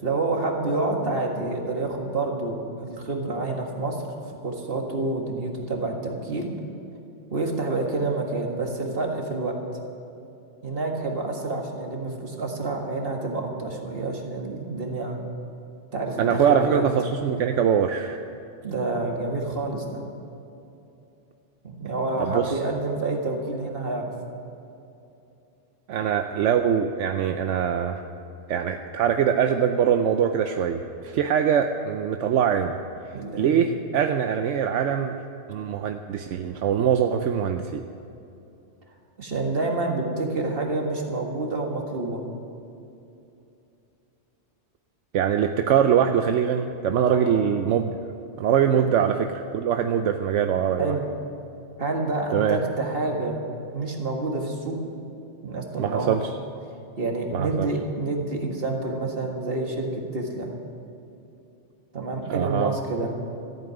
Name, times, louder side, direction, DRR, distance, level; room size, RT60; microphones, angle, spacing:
voice 1, 0.0-4.0 4.4-6.5 7.3-9.5 10.6-15.2 15.9-16.9 18.6-20.0 21.6-24.1 33.1-33.6 39.2-42.2 47.1-47.3 48.7-48.9 50.8-51.0 51.8-53.4 53.7-54.8 55.4-56.2 57.0-60.5 61.9-63.1, right 2 dB, 50° right, 1 dB, 2.0 m, -28 dB
voice 2, 16.2-18.2 22.2-22.5 25.9-28.0 28.5-32.8 33.4-35.2 35.5-37.8 45.1-47.9 48.4-50.9 52.3-52.6 55.8-56.2 57.3-57.7 62.3-62.8, right 8 dB, 80° right, 6 dB, 1.0 m, -23 dB
14.5 x 8.7 x 9.1 m, 2.8 s
omnidirectional pair, 1.2 m